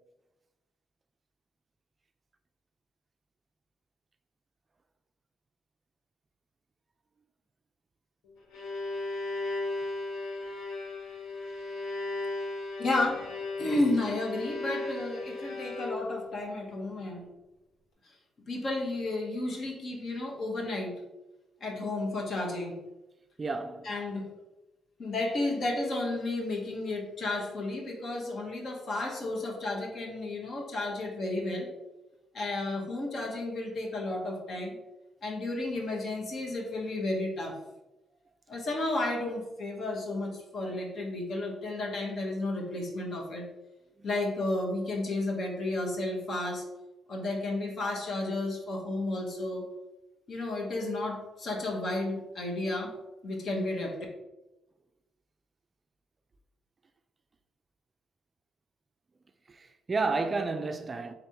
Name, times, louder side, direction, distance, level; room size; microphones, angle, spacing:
Bowed string instrument, 8.2-16.3, left 2 dB, 75° left, 1.0 m, -36 dB
voice 1, 12.8-17.3 18.5-21.0 21.6-22.7 23.8-24.3 25.0-31.7 32.3-34.8 35.2-37.6 38.5-43.4 44.0-46.6 47.1-49.7 50.3-53.0 53.2-54.0, left 2 dB, 55° left, 1.0 m, -32 dB
voice 2, 23.4-23.9 59.5-61.1, right 3 dB, 30° right, 0.3 m, -31 dB
4.0 x 3.4 x 2.9 m
cardioid pair, 90°, 0 cm